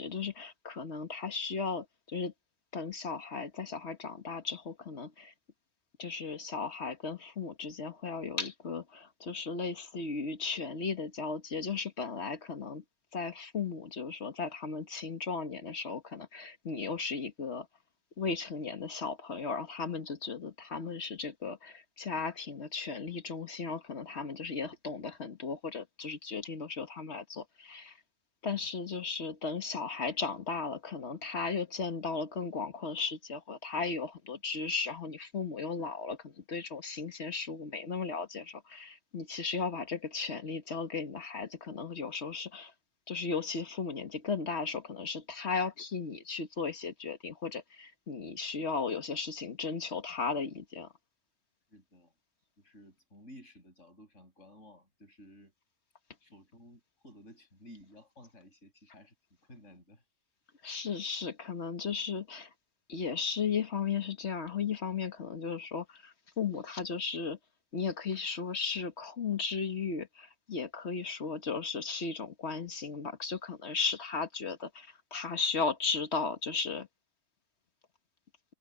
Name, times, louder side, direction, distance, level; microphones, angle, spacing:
voice 1, 0.0-2.3 2.7-5.3 6.0-12.8 13.1-17.7 18.2-27.9 28.4-42.7 43.1-50.9 60.6-62.5 62.9-67.4 67.7-76.9, left 5 dB, 60° left, 1.8 m, -36 dB
voice 2, 51.7-52.1 52.6-55.5 56.2-59.1 59.4-60.0, equal, 75° left, 8.6 m, -55 dB
omnidirectional pair, 1.3 m